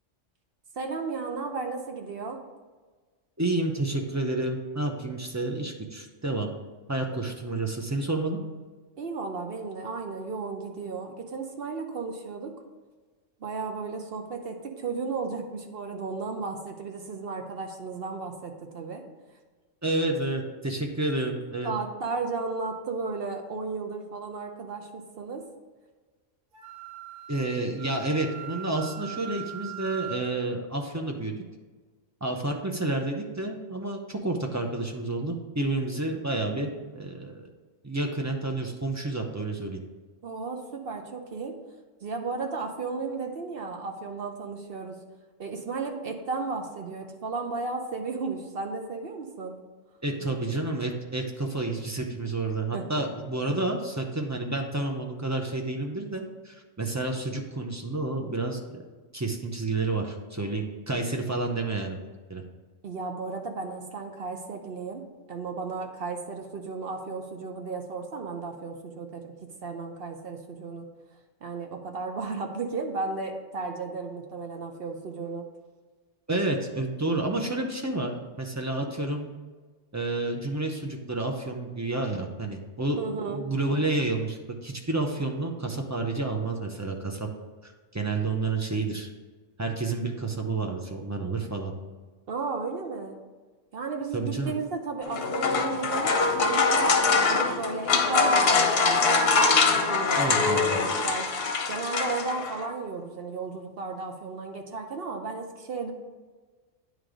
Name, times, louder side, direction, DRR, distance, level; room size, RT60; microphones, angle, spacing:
voice 1, 0.8-2.4 9.0-12.5 13.4-19.0 21.6-25.4 40.2-41.5 42.0-45.0 45.4-49.6 52.7-53.0 62.8-65.0 65.3-69.3 69.6-70.9 71.4-75.5 83.0-83.4 92.3-93.2 93.7-96.1 96.4-96.5 97.0-99.5 99.9-101.3 101.7-105.9, right 4 dB, 55° right, 4 dB, 0.9 m, -34 dB
voice 2, 3.4-6.5 6.9-8.4 19.8-21.7 27.3-31.3 32.2-37.5 37.8-39.8 50.0-58.8 59.1-62.0 62.3-62.4 76.3-78.1 78.4-79.3 79.9-83.0 83.3-87.3 87.6-89.1 89.6-91.7 94.1-94.5 100.2-100.8, right 2 dB, 20° right, 2 dB, 0.5 m, -30 dB
Wind instrument woodwind instrument, 26.5-30.3, right 12 dB, 85° right, 1.3 m, -40 dB
sound 1, 95.0-102.6, left 4 dB, 55° left, 0.9 m, -23 dB
9.4 x 3.2 x 5.0 m, 1.3 s
omnidirectional pair, 1.3 m